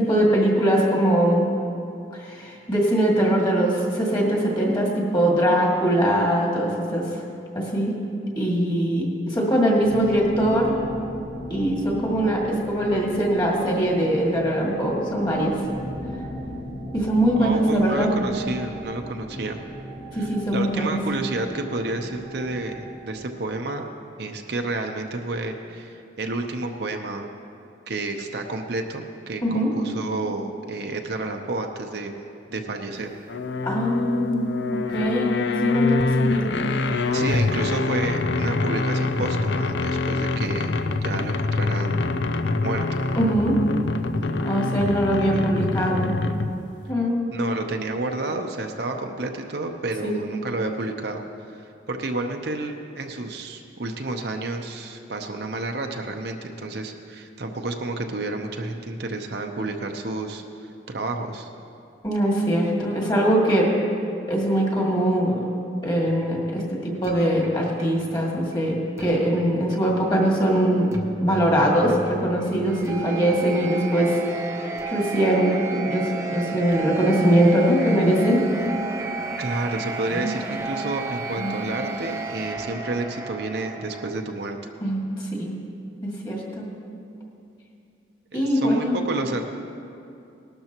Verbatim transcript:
tipo de películas como de cine de terror de los sesenta, setenta, tipo Drácula, todas estas así. Y son con el mismo director y son como una, es como le dicen la serie de Edgar Allan Poe, son varias. Y son muy buenas, la verdad. No lo conocía, no lo conocía. Sí, sí, son La muy última buenas. curiosidad que podría decirte de, de este poema es que realmente fue el último poema que está completo que Ujú. compuso eh, Edgar Allan Poe antes de, de fallecer. Ah, ok, eso no lo sabía. Sí, e incluso fue una publicación póstuma después de que ya lo encontraran muerto. Ujú. O sea, no lo había publicado. Mm, No, lo tenía guardado, o sea, estaba completo y todo, pero nunca lo sí. había publicado. Porque igualmente él en sus últimos años pasó una mala racha realmente, entonces tampoco es como que tuviera mucha gente interesada en publicar sus trabajos. No es cierto, es algo que es muy común en este tipo de artistas, no sé, que en, en su época no son valorados, reconocidos y fallecen y después recién res- reciben el reconocimiento, ¿no? Que merecen. Claro, se podría decir que incluso en cuanto al arte, eh, siempre el éxito viene después de tu muerte. Mm, sí, es cierto. Eh, Y Son muy pocos bueno, los, ar-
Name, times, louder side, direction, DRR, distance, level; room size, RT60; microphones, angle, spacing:
voice 1, 0.0-1.5 2.1-7.0 7.5-7.9 8.4-10.8 11.5-15.5 16.9-18.1 20.1-21.0 29.4-29.7 33.6-36.5 36.8-37.0 43.1-43.6 44.4-46.2 46.9-47.3 50.0-50.1 62.0-63.7 64.3-65.4 65.8-70.9 71.2-74.2 74.6-78.4 80.1-80.3 81.4-81.6 84.8-85.0 85.3-85.5 86.0-86.7 88.3-89.0, right 1 dB, 25° left, -3 dB, 2.2 m, -22 dB
sound 1, 9.8-23.1, equal, 50° left, 1.9 m, -37 dB
voice 2, 17.4-19.6 20.1-23.9 24.2-27.3 27.9-32.1 32.5-33.1 37.1-40.7 41.0-42.0 42.6-42.8 47.3-51.2 51.5-61.5 79.4-84.6 88.5-89.5, right 2 dB, 60° right, 3 dB, 0.8 m, -30 dB
sound 2, 33.3-46.7, left 3 dB, 70° left, 0.5 m, -25 dB
sound 3, 66.1-84.1, right 3 dB, 15° right, 0.8 m, -34 dB
19.0 x 12.5 x 3.0 m, 2.6 s
head